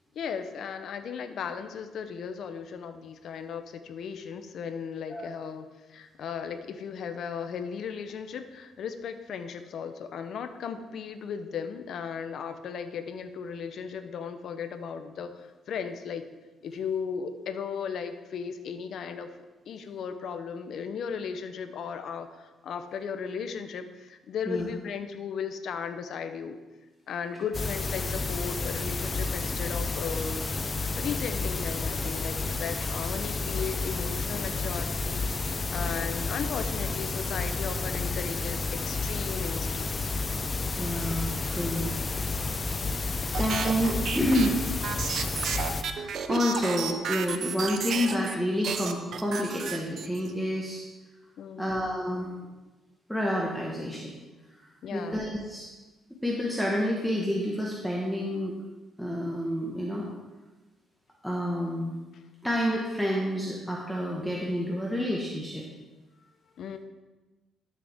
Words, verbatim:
Yes, and I think like balance is the real solution of these kind of situations when like uh, uh, like if you have a healthy relationship, respect friendships also and not compete with them. And after like getting into relationship, don't forget about the friends. Like if you ever like face any kind of issue or problem in your relationship or uh, after your relationship, there will be Hmm. friends who will stand beside you, and good friends like support a relationship instead of uh, resenting them. I think like best harmony create emotional maturity, and unfortunately society often encourages extreme instead. Yeah, true. And also, like one thing that really com- complicates everything is Hmm. uh, prioritization. Yeah. Because people suddenly feel guilty for spending, um, you know, um, time with friends after getting into a relationship. Mm.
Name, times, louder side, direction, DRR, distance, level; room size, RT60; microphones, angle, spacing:
voice 1, 0.1-16.2 16.6-19.3 19.7-26.6 27.1-40.2 51.4-51.7 53.9-54.0 54.8-55.2 66.6-66.8, left 6 dB, 70° left, 8 dB, 0.8 m, -36 dB
sound 1, 27.5-45.8, left 3 dB, 35° left, 0.6 m, -31 dB
voice 2, 40.8-41.9 43.4-44.6 46.2-50.8 51.6-52.3 53.1-54.1 54.5-54.6 54.9-55.6 56.2-58.6 59.0-60.1 61.2-62.0 62.4-65.6, equal, ahead, -3 dB, 1.4 m, -29 dB
sound 2, 43.3-48.4 48.6-50.3, right 7 dB, 60° right, 0.7 m, -32 dB
12.5 x 6.8 x 3.6 m, 1.2 s
cardioid pair, 90°, 0 cm